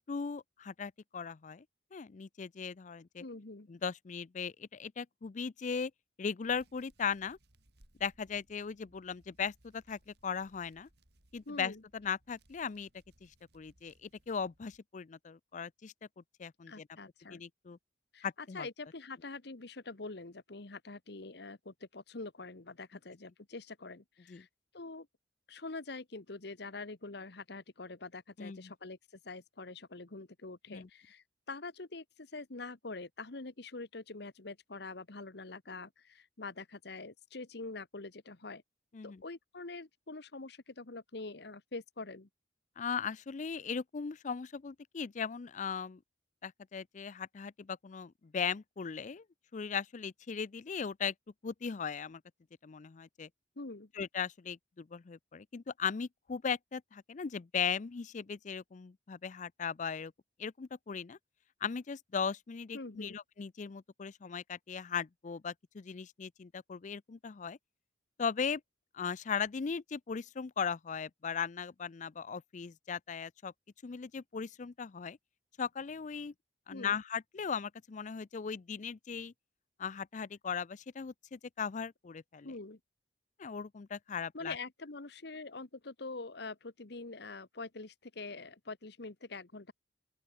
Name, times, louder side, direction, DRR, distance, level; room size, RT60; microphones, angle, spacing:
voice 1, 0.1-1.6 1.9-3.2 3.7-5.9 6.2-7.4 8.0-10.9 11.3-12.9 13.2-13.3 13.5-15.9 16.4-16.9 17.3-17.8 18.2-18.7 24.3-24.5 28.4-28.7 30.7-30.9 38.9-39.2 42.8-46.0 46.4-49.2 49.5-51.1 51.4-52.2 52.6-53.3 53.9-60.1 60.4-61.2 61.6-67.6 68.2-68.6 68.9-73.5 73.8-75.2 75.6-76.3 76.7-79.3 79.8-82.5 83.4-84.6, left 6 dB, 40° left, 0.4 m, -38 dB
voice 2, 3.2-3.7 11.5-11.8 16.7-17.4 18.1-24.5 24.7-25.1 25.5-29.0 29.2-38.6 39.0-42.3 53.6-53.9 62.7-63.2 76.7-77.0 82.4-82.8 84.3-89.7, left 3 dB, 65° left, 1.3 m, -45 dB
Hands, 6.4-14.8, right 1 dB, 60° right, 4.2 m, -68 dB
open air
head